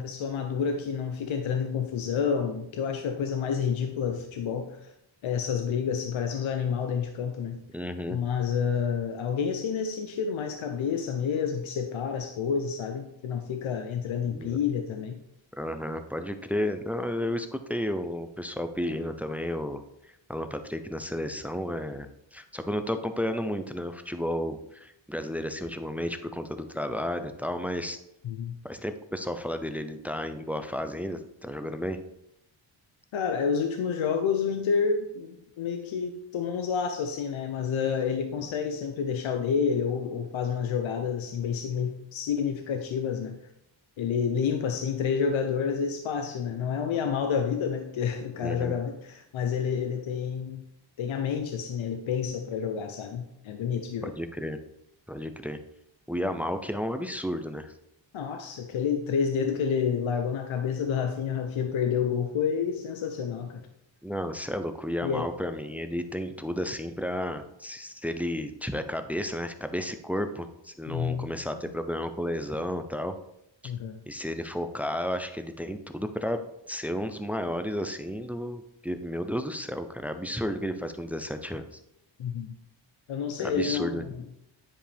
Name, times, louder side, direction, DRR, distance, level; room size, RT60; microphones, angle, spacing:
voice 1, 0.0-4.9 5.2-7.6 8.1-15.2 28.2-28.5 33.1-43.4 44.0-50.6 51.0-54.1 58.1-63.6 65.0-65.3 70.9-71.3 73.6-74.0 82.2-82.6 83.1-84.2, left 6 dB, 80° left, 5 dB, 0.8 m, -29 dB
voice 2, 7.7-8.2 14.3-14.6 15.6-28.0 28.6-32.0 48.4-48.7 54.0-54.6 55.1-55.6 56.1-57.7 64.0-73.1 74.1-76.4 76.7-81.8 83.4-84.0, equal, 5° right, 9 dB, 0.5 m, -32 dB
10.0 x 5.0 x 3.4 m, 0.82 s
cardioid pair, 80°, 47 cm